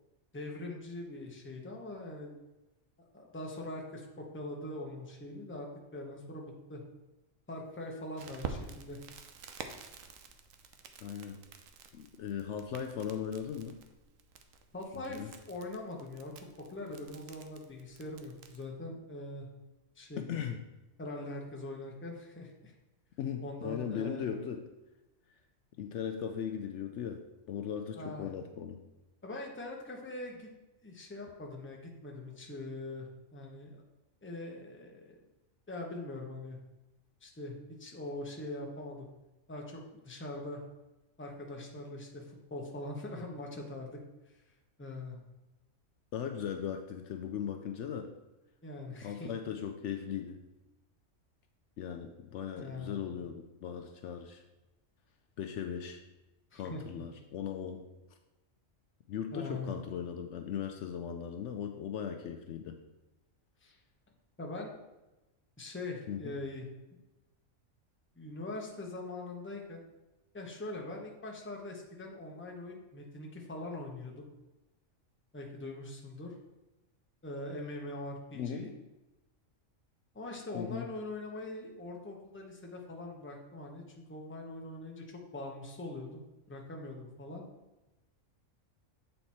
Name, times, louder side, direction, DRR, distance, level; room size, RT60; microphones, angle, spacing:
voice 1, 0.3-2.3 3.1-6.8 7.5-9.0 14.7-19.5 20.0-20.2 21.0-22.7 23.4-24.3 27.9-28.3 29.2-30.5 30.8-33.8 34.2-35.1 35.7-36.6 37.2-39.1 39.5-40.6 41.2-44.0 44.8-45.2 48.6-49.3 52.6-53.0 56.5-57.0 59.3-59.8 63.6-63.8 64.4-64.8 65.6-66.7 68.2-69.8 70.3-74.3 75.3-76.4 77.2-78.7 80.1-87.5, left 2 dB, 10° left, 0 dB, 0.8 m, -42 dB
Crackle, 8.2-18.7, right 6 dB, 75° right, 1.1 m, -48 dB
voice 2, 11.0-11.4 11.9-13.8 14.9-15.3 20.3-20.6 23.2-24.6 25.8-27.2 27.5-28.8 46.1-48.1 49.0-50.4 51.8-54.4 55.4-56.0 56.5-57.8 59.1-62.8 66.1-66.4 78.3-78.6 80.5-80.9, left 8 dB, 70° left, 5 dB, 0.8 m, -38 dB
7.9 x 4.4 x 4.2 m, 1.0 s
omnidirectional pair, 1.4 m